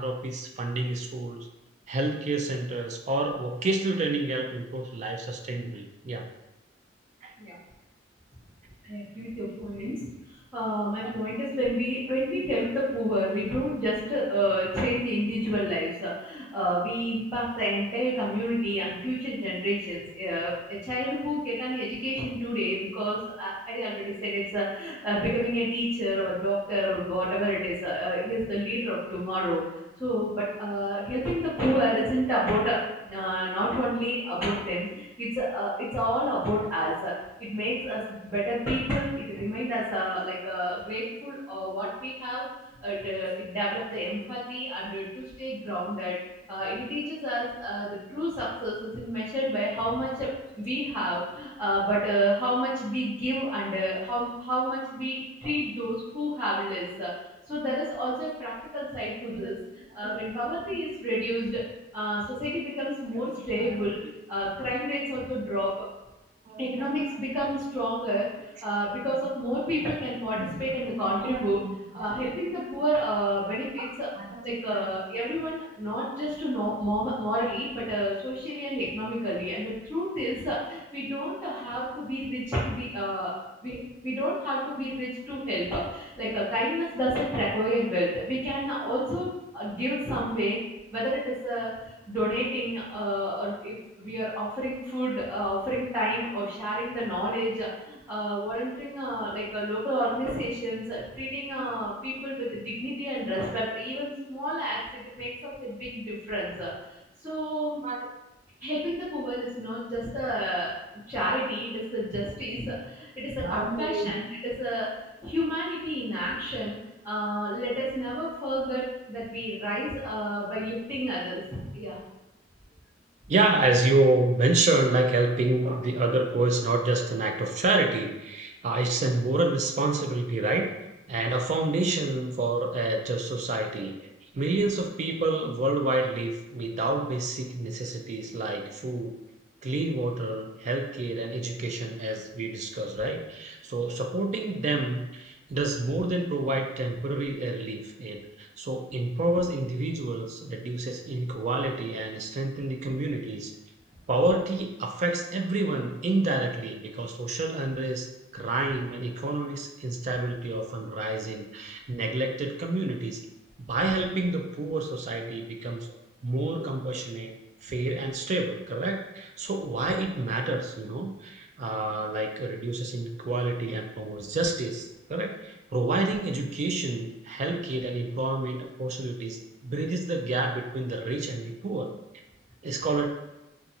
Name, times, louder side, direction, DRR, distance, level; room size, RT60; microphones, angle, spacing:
voice 1, 0.0-1.5 1.9-6.3 7.2-7.3 11.0-11.4 12.1-12.2 59.2-59.5 60.0-60.2 61.1-61.3 63.2-63.3 63.5-63.8 66.5-67.0 70.4-70.7 71.1-72.8 73.8-73.9 74.2-74.9 107.8-108.1 113.4-114.1 114.8-114.9 123.3-130.7 131.1-134.1 134.3-139.1 139.6-153.5 154.1-158.1 158.3-163.2 163.6-165.9 166.2-167.3 167.6-181.9 182.6-183.1, right 2 dB, 40° right, 4 dB, 0.3 m, -29 dB
voice 2, 8.8-10.1 10.5-29.6 30.0-32.8 33.0-37.1 37.4-42.4 42.8-46.2 46.5-57.1 57.5-61.6 61.9-64.0 64.3-65.9 66.6-68.3 68.6-71.6 71.9-74.1 74.4-83.3 83.6-83.8 84.0-90.6 90.9-107.8 108.6-110.8 111.1-114.9 115.2-116.8 117.0-122.0 166.6-166.7, equal, 15° right, -14 dB, 0.8 m, -30 dB
2.5 x 2.3 x 2.7 m, 0.95 s
head